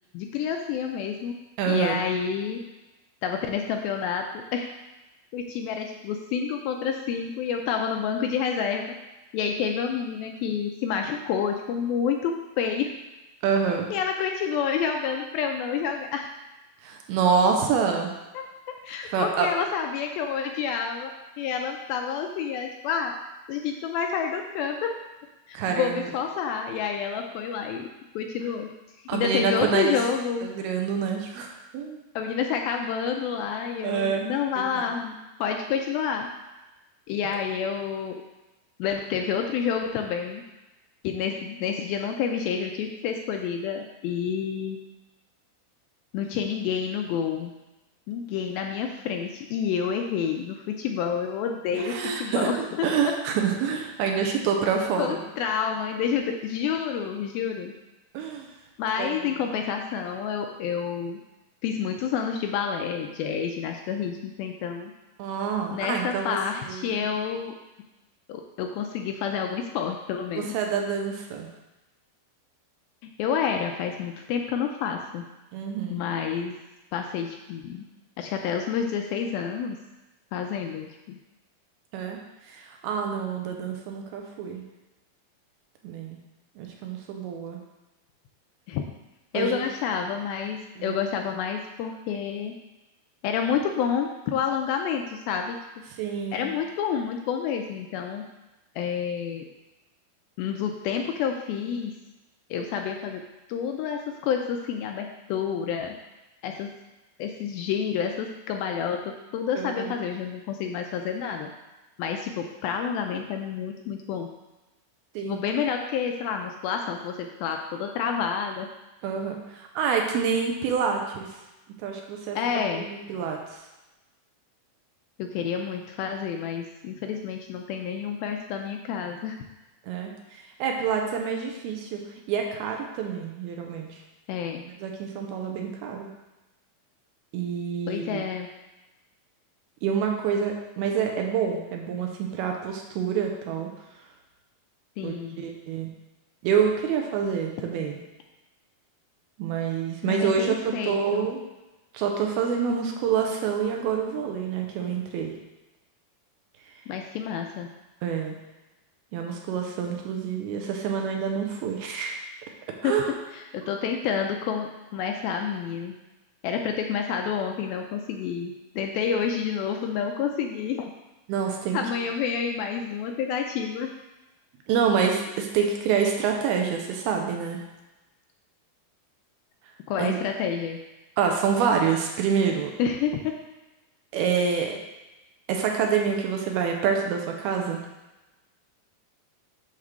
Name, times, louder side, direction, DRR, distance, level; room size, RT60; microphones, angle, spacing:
voice 1, 0.1-1.4 1.7-2.6 3.2-4.7 5.3-8.9 9.3-12.9 13.9-16.3 18.3-18.5 18.8-21.1 21.4-23.2 23.5-24.9 25.5-27.9 28.2-28.7 29.1-30.5 32.2-36.3 37.1-38.2 38.8-40.4 41.0-44.8 46.1-47.5 48.1-53.1 55.0-57.7 58.8-61.2 61.6-64.9 65.7-67.6 68.3-70.6 73.0-75.2 75.9-76.5 76.9-77.9 78.2-79.8 80.3-81.2 88.7-88.8 89.3-92.5 93.2-95.6 96.3-98.3 98.8-99.4 100.4-101.9 102.5-103.2 103.5-106.0 106.4-106.7 107.2-111.5 112.0-114.3 115.2-118.7 122.4-122.9 125.2-129.4 134.3-134.6 137.9-138.5 145.0-145.4 150.0-151.3 156.9-157.7 162.8-163.0 163.3-166.0 166.4-170.9 171.7-173.9 179.9-180.8 182.8-183.4, left 7 dB, 80° left, 3 dB, 2.2 m, -29 dB
voice 2, 1.6-2.0 13.4-13.9 16.8-18.1 19.1-19.5 25.5-26.0 29.1-30.0 30.4-32.0 33.8-34.3 51.7-55.2 58.1-58.5 59.0-59.2 65.2-66.4 66.7-67.1 70.5-71.5 75.5-76.0 81.9-82.2 82.5-84.6 85.8-86.2 86.6-87.6 89.3-89.6 90.8-91.0 96.0-96.5 109.6-110.0 115.2-115.4 119.0-121.3 121.8-122.4 122.8-123.6 129.9-132.0 132.3-134.0 134.8-136.1 137.3-138.2 139.8-143.7 145.0-145.9 146.4-148.0 149.4-151.4 151.9-155.3 158.0-158.4 159.1-162.2 162.8-163.1 171.3-171.8 174.7-177.6 180.0-180.2 181.2-182.7 184.1-184.8 185.5-187.8, right 6 dB, 85° right, 2 dB, 2.6 m, -27 dB
7.2 x 3.3 x 6.1 m, 1.0 s
omnidirectional pair, 4.5 m